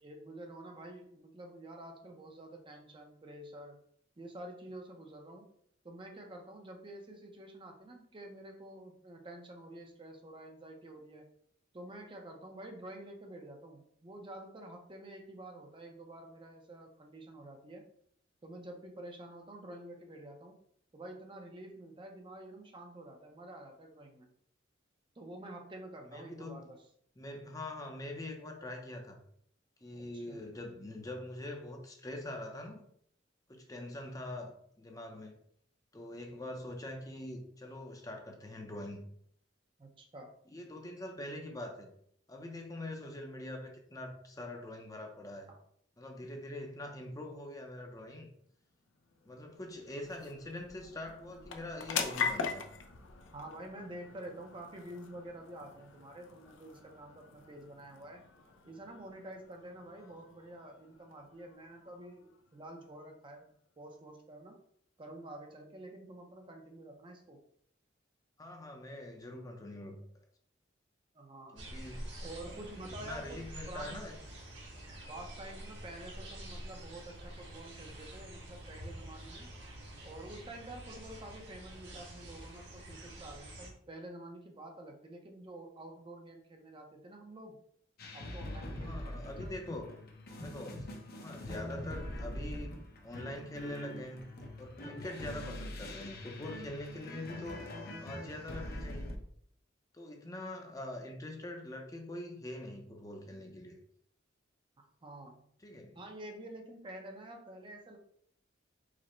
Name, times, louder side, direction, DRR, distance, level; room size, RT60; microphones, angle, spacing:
voice 1, 0.0-3.8 4.2-5.5 5.8-11.3 11.7-17.9 18.4-20.6 20.9-24.3 25.2-26.8 30.0-30.5 39.8-40.3 53.3-58.3 58.6-64.6 65.0-67.4 71.1-71.6 72.2-74.0 75.1-79.5 80.0-87.6 88.1-89.5 104.8-105.5 105.9-108.0, right 1 dB, 25° right, 2 dB, 0.6 m, -49 dB
voice 2, 26.1-26.6 27.2-29.2 29.8-32.8 33.5-35.4 35.9-39.0 40.5-41.9 42.3-45.5 46.0-48.3 49.2-52.6 60.0-60.2 68.4-70.0 71.5-72.1 72.5-72.6 73.0-74.1 88.8-89.9 90.4-90.9 91.2-94.2 94.6-97.6 98.0-99.1 99.9-103.8 105.6-106.0, left 1 dB, 20° left, 2 dB, 0.6 m, -44 dB
sound 1, 48.5-63.4, left 6 dB, 90° left, 0.6 m, -43 dB
sound 2, 71.6-83.7, right 1 dB, 70° right, 1.5 m, -47 dB
sound 3, 88.0-99.1, left 1 dB, 55° left, 0.7 m, -43 dB
4.9 x 2.1 x 4.3 m, 0.66 s
head